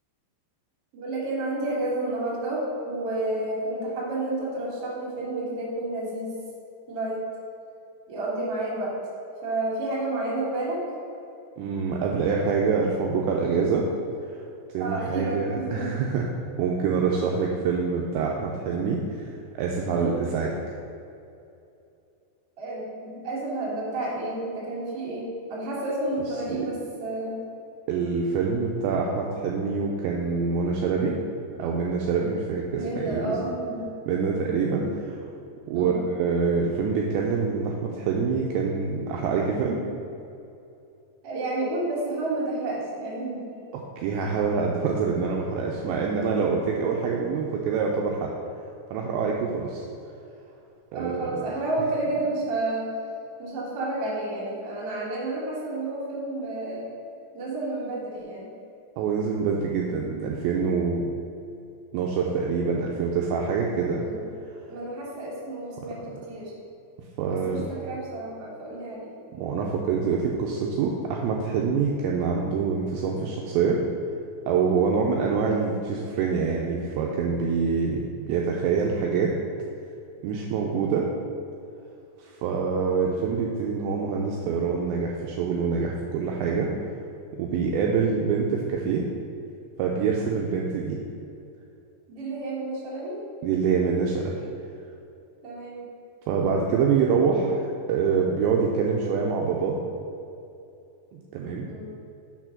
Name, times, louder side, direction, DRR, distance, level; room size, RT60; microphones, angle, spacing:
voice 1, 0.9-6.4 6.9-7.2 8.1-8.9 9.4-10.8 14.8-16.0 19.9-20.2 22.6-27.4 32.7-33.9 35.7-36.0 41.2-43.6 50.9-52.9 53.4-56.9 57.3-58.5 64.0-64.2 64.7-66.5 67.3-69.1 74.7-75.0 90.8-91.0 92.1-93.2 95.4-95.9 101.6-101.9, right 2 dB, 55° right, -7 dB, 1.6 m, -30 dB
voice 2, 11.6-13.9 14.7-16.3 16.6-19.3 19.6-20.5 26.5-26.7 27.9-31.2 31.6-33.4 34.1-35.2 35.7-39.8 44.0-48.3 48.9-49.8 50.9-51.4 59.0-61.1 61.9-64.0 65.9-66.0 67.2-67.7 69.3-73.8 74.5-79.4 80.2-81.1 82.2-86.7 87.3-89.1 89.8-91.0 93.4-94.3 96.3-99.8 101.1-101.7, right 5 dB, 85° right, -1 dB, 2.6 m, -25 dB
6.4 x 4.5 x 5.8 m, 2.7 s
omnidirectional pair, 5.5 m